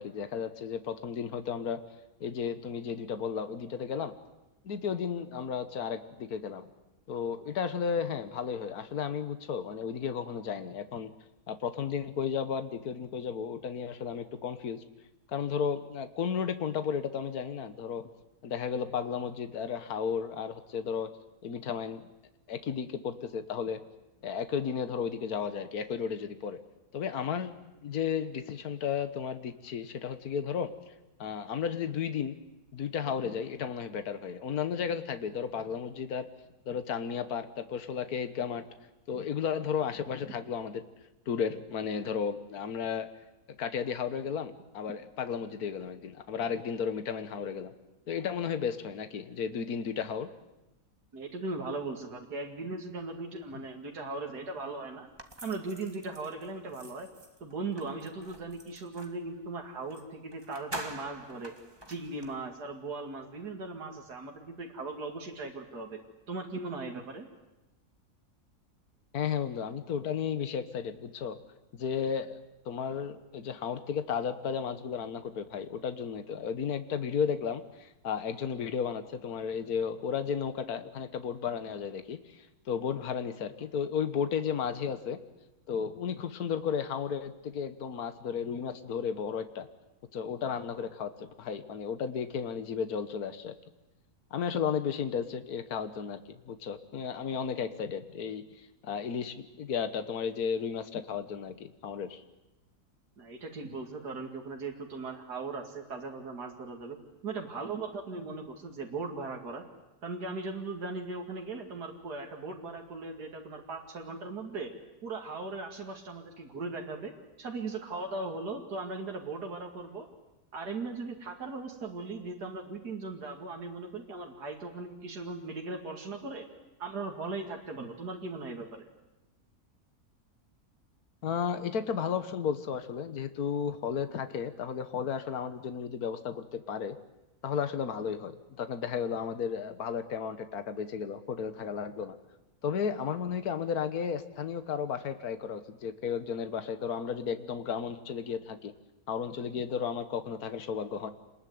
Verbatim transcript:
কি, দেখা যাচ্ছে যে প্রথম দিন হয়তো আমরা এই যে তুমি যে দুইটা বললাম ওই দুইটাতে গেলাম, দ্বিতীয় দিন আমরা হচ্ছে আরেক দিকে গেলাম। তো এটা আসলে হ্যাঁ ভালোই হয় আসলে। আমি বুঝছো মানে ওইদিকে কখনো যাই না এখন। আহ, প্রথম দিন কই যাবো আর দ্বিতীয় দিন কই যাবো ওটা নিয়ে আসলে আমি একটু কনফিউজ। কারণ ধরো আহ, কোন রোডে কোনটা পড়ে এটা তো আমি জানি না। ধরো দেখা গেল পাগলা মসজিদ আর হাওর আর হচ্ছে ধরো এই মিঠামাইন একই দিকে পড়তেছে, তাহলে একই দিনে ধরো ওইদিকে যাওয়া যায় আর কি, একই রোডে যদি পড়ে। তবে আমার যে ডিসিশনটা তোমার দিচ্ছি সেটা হচ্ছে গিয়ে ধরো আহ, আমরা যদি দুই দিন দুইটা হাওরে যাই এটা মনে হয় বেটার হয়। অন্যান্য জায়গা তো থাকবে, ধরো পাগলা মসজিদ আর ধরো চাঁদমিয়া পার্ক, তারপর শোলাকে ঈদগাহ মাঠ, তো এগুলো ধরো আশেপাশে থাকলো আমাদের ট্যুরের। মানে ধরো আমরা কাটিয়াদি হাওরে গেলাম, আবার পাগলা মসজিদে গেলাম একদিন, আবার আরেকদিন ধরো মিঠামাইন হাওরে গেলাম। তো এটা মনে হয় বেস্ট হয় নাকি, যে দুই দিন দুইটা হাওর। না, এটা তুমি ভালো বলছো, কারণ কি একদিনে যদি আমরা দুইটা মানে দুইটা হাওরে যাই এটা ভালো হয় না। আমরা দুই দিন দুইটা হাওরে গেলাম এটা ভালো হয়। তো বন্ধু, আমি যতদূর জানি কিশোরগঞ্জে কিন্তু তোমার হাওর থেকে যে তাজা তাজা মাছ ধরে, চিংড়ি মাছ আর বোয়াল মাছ, বিভিন্ন ধরনের মাছ আছে, আমাদের কিন্তু এই খাবারগুলো অবশ্যই ট্রাই করতে হবে। তোমার কি মনে হয় এই ব্যাপারে? হ্যাঁ হ্যাঁ বন্ধু, আমি তো ওটা নিয়েই বেশি এক্সাইটেড বুঝছো। যে তোমার এই যে হাওর থেকে তাজা তাজা মাছগুলো রান্না করবে ভাই, ওটার জন্যই তো ওইদিন একটা ভিডিও দেখলাম। আহ একজন ভিডিও বানাচ্ছে তোমার, এই যে ওরা যে নৌকাটা ওখানে একটা বোট ভাড়া নেওয়া যায় দেখি, তো বোট ভাড়া নিছে আর কি। তো ওই বোটে যে মাঝি আছে, তো উনি খুব সুন্দর করে হাওরের থেকে একদম মাছ ধরে, রুই মাছ ধরে বড় একটা, বুঝছো, ওটা রান্না করে খাওয়াচ্ছে ভাই। মানে ওটা দেখে মানে জিভে জল চলে আসছে আর কি। আমি আসলে অনেক বেশি ইন্টারেস্টেড এর খাওয়ার জন্য আর কি, বুঝছো। আহ, আমি অনেক এক্সাইটেড এই আহ, ইলিশ ইয়াটা তোমার এই যে রুই মাছটা খাওয়ার জন্য আর কি আমাদের। না, এটা ঠিক বলছো, কারণ কি ওখানে যেহেতু তোমার হাওর আছে, তাজা তাজা মাছ ধরা যাবে। তুমি একটা ভালো কথা তুমি মনে করছো যে বোট ভাড়া করা। কারণ কি আমি যতদূর জানি যে ওখানে গেলে তোমার প- একটা বোট ভাড়া করলে যেটা তোমার পাঁচ ছয় ঘন্টার মধ্যে পুরো হাওরের আশেপাশটা আমাদেরকে ঘুরে দেখাবে, সাথে কিছু খাওয়া দাওয়া হলো। তো আমরা কিন্তু একটা বোটও ভাড়া করবো। আর এমনি যদি থাকার ব্যবস্থা বলি, যেহেতু আমরা দুই তিনজন যাবো, আমি মনে করি কি আমার ভাই তো ওখানে কিশোরগঞ্জ মেডিকেলে পড়াশোনা করে, আমরা হলেই থাকতে পারবো। তোমার কি মনে হয় এই ব্যাপারে? আহ এটা একটা ভালো অপশন বলছো আসলে। যেহেতু হলে থাকে, তাহলে হলে আসলে আমাদের জন্য যদি ব্যবস্থা করতে পারে তাহলে আসলে ভালোই হয়। তখন দেখা গেলো আমাদের আহ, ভালো একটা অ্যামাউন্টের টাকা বেঁচে গেল, হোটেলে থাকা লাগলো না। তবে আমার মনে হয় কি আমাদের আগে স্থানীয় কারো বাসায় ট্রাই করা উচিত, যে কেউ একজনের বাসায়। ধরো আমরা যদি একদম গ্রাম অঞ্চলে গিয়ে থাকি, আর অঞ্চলে গিয়ে ধরো আমার কখনো থাকার সৌভাগ্য হয়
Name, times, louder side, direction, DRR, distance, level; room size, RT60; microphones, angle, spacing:
voice 1, 0.0-1.8 2.2-4.1 4.6-6.6 7.1-11.1 11.5-14.8 15.3-18.0 18.4-21.1 21.4-22.1 22.5-23.8 24.2-26.6 26.9-27.5 27.8-30.7 31.2-32.4 32.7-36.3 36.7-38.7 39.1-40.8 41.3-43.1 43.5-47.7 48.1-50.3 69.1-71.4 71.7-72.4 72.6-85.2 85.7-89.7 90.1-93.5 94.3-102.2 131.2-137.0 137.4-142.1 142.6-148.7 149.1-151.1, left 7 dB, 65° left, 10 dB, 1.8 m, -33 dB
voice 2, 51.1-55.1 55.4-57.1 57.4-61.5 61.9-66.0 66.3-67.3 103.2-109.7 110.0-114.7 115.0-120.1 120.5-126.5 126.8-128.9, right 3 dB, 75° right, 2 dB, 2.9 m, -38 dB
sound 1, 55.2-59.2 59.9-60.0 60.3-62.3, right 1 dB, 15° right, 1.8 m, -46 dB
27.0 x 20.5 x 9.5 m, 1.0 s
omnidirectional pair, 1.7 m